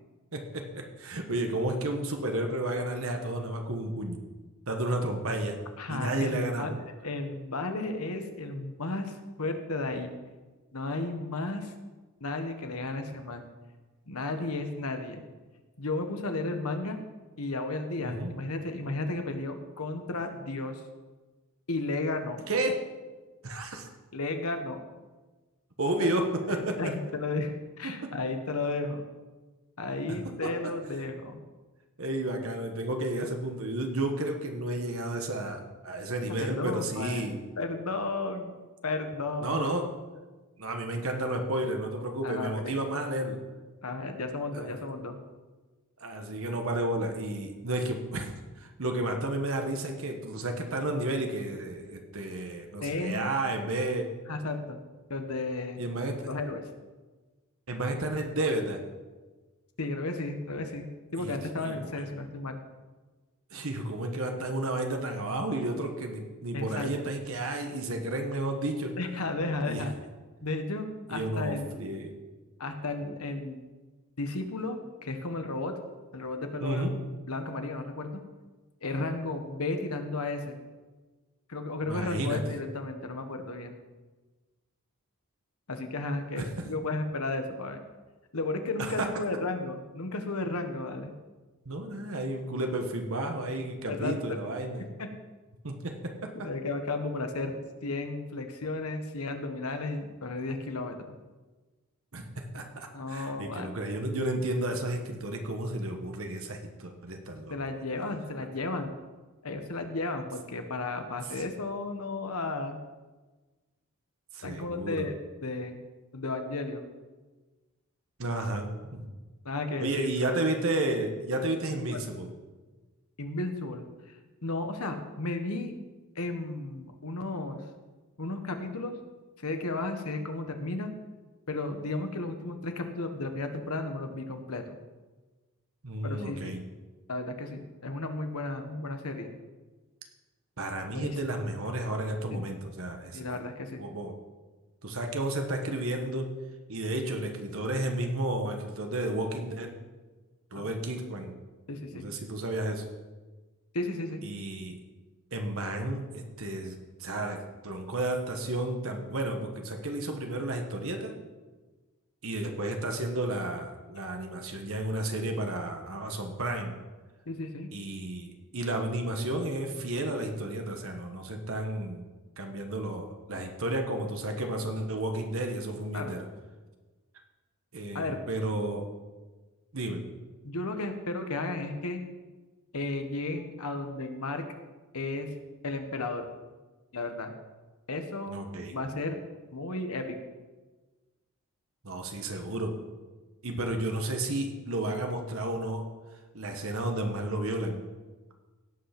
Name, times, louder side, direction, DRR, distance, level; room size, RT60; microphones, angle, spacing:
voice 1, 0.3-4.2 4.7-5.6 5.9-6.7 18.0-18.3 22.5-22.8 23.4-23.9 25.8-26.9 27.8-28.1 30.4-30.5 32.0-37.4 39.4-39.9 40.6-43.4 44.6-44.8 46.0-54.1 55.8-56.3 57.7-58.8 61.2-61.3 61.6-62.0 63.5-68.9 69.7-69.9 71.1-72.1 76.6-77.0 81.8-82.4 86.3-86.5 88.8-89.1 91.6-94.9 95.6-96.5 102.1-107.5 114.3-115.1 118.2-119.1 119.8-122.3 135.8-136.6 140.6-143.2 143.8-144.2 144.8-146.3 146.7-149.7 150.5-151.3 151.9-152.8 154.2-154.8 155.3-161.1 162.2-166.7 167.7-172.0 172.4-176.2 177.7-178.9 179.7-180.0 188.3-188.7 191.8-192.7 193.4-195.8 196.3-197.8, right 1 dB, 65° right, 4 dB, 1.4 m, -32 dB
voice 2, 5.8-10.1 10.7-11.7 12.2-13.5 14.1-15.2 15.8-17.0 17.4-20.8 21.7-22.5 24.1-24.8 26.0-26.2 26.5-27.5 27.8-29.1 29.8-31.4 36.4-37.3 37.6-38.6 38.8-39.7 42.2-42.7 43.8-45.2 52.8-53.3 54.3-54.8 55.1-55.8 56.3-56.6 59.8-62.6 66.5-66.9 69.0-69.9 70.4-71.9 72.6-73.6 74.2-75.7 76.1-76.9 77.3-78.2 78.8-80.6 81.5-83.7 85.7-87.8 88.3-91.1 93.9-94.4 95.0-95.1 96.4-97.5 97.8-101.2 102.9-103.7 107.5-108.9 109.4-112.8 114.4-115.1 115.4-115.8 116.1-116.9 119.4-120.1 121.9-122.0 123.2-124.2 124.4-125.8 126.1-127.6 128.2-129.0 129.4-130.9 131.5-134.8 136.0-136.6 137.1-139.3 140.9-141.2 142.3-142.4 143.1-143.8 150.5-150.6 151.7-152.1 153.7-154.2 167.3-167.7 175.9-176.1 177.9-178.2 180.4-182.0 182.7-184.4 184.9-185.3 185.6-186.3 186.9-187.3 187.9-188.4 188.7-189.2 189.5-190.2, left 2 dB, 90° left, 6 dB, 1.3 m, -33 dB
17.0 x 5.8 x 5.9 m, 1.2 s
head